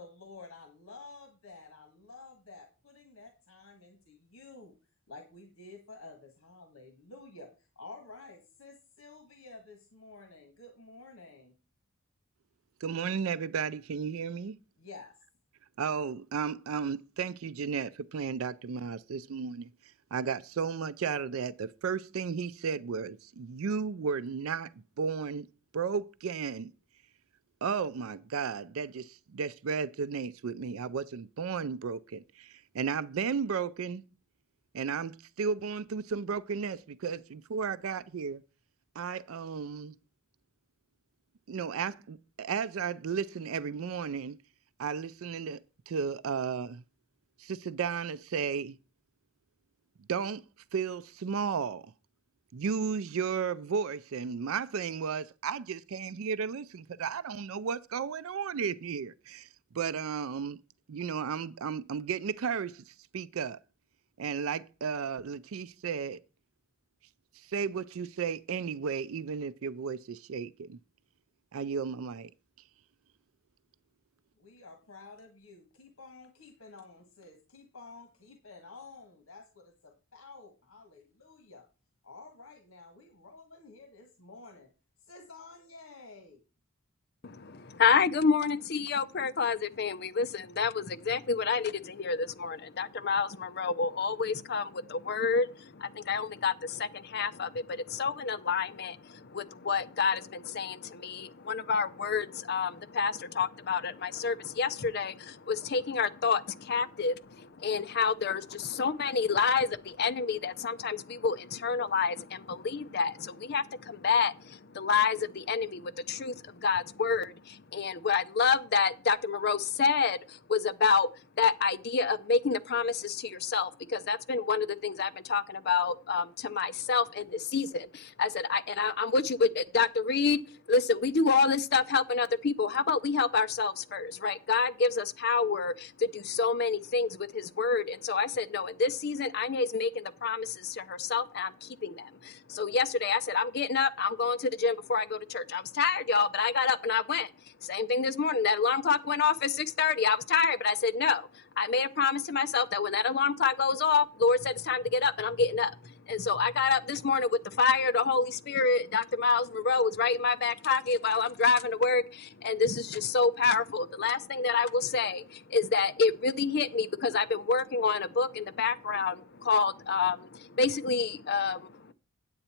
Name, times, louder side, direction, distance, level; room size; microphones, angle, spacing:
voice 1, 0.0-4.7 5.1-11.5 14.8-15.1 74.4-81.6 82.0-84.7 85.0-86.4, left 3 dB, 80° left, 1.5 m, -51 dB
voice 2, 12.8-14.6 15.8-19.7 20.1-24.7 25.0-25.5 25.7-26.7 27.6-34.0 34.7-38.4 39.0-39.9 41.5-44.4 44.8-45.6 45.9-46.8 47.4-48.8 50.1-50.4 50.7-51.9 52.5-59.5 59.7-60.6 60.9-63.6 64.2-66.2 67.5-70.8 71.5-72.3, right 6 dB, 85° right, 0.4 m, -34 dB
voice 3, 87.2-121.1 121.4-130.4 130.7-147.3 147.6-151.3 151.6-155.7 156.1-171.9, left 5 dB, 50° left, 0.5 m, -28 dB
8.9 x 8.1 x 4.3 m
head